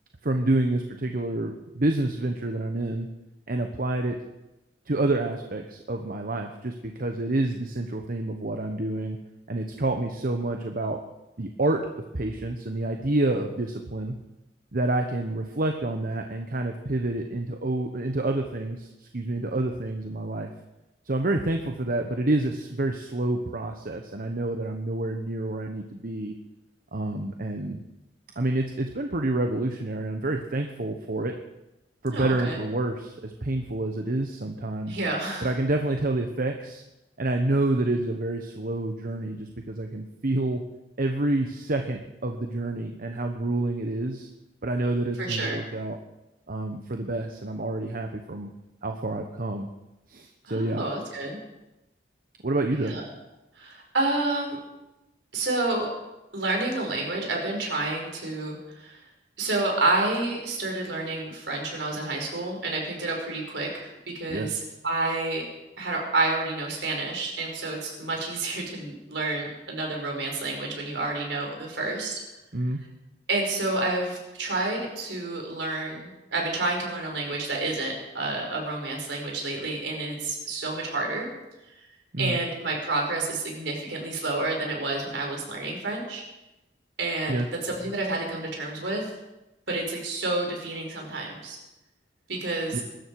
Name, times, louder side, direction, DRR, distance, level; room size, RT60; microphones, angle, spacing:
voice 1, 0.2-3.1 3.5-4.2 4.9-9.2 9.5-11.0 11.4-11.8 12.1-14.2 14.7-20.5 21.1-26.3 26.9-27.8 28.4-31.3 32.0-35.0 35.4-36.8 37.2-40.6 41.0-44.3 44.6-46.0 46.5-48.5 48.8-49.7 50.1-50.8 52.4-52.9 64.3-64.5 72.5-72.8 82.1-82.4 87.3-87.5 92.7-92.8, right 2 dB, 50° right, 4 dB, 1.1 m, -28 dB
voice 2, 32.1-32.6 34.9-35.6 45.2-45.6 50.5-51.4 52.7-53.0 53.6-54.6 55.3-55.9 56.3-59.0 59.4-65.4 65.8-72.2 73.3-81.3 82.2-86.2 87.0-89.0 89.7-91.6 92.3-92.8, right 2 dB, 70° right, 1 dB, 5.0 m, -29 dB
22.5 x 13.0 x 4.8 m, 0.98 s
head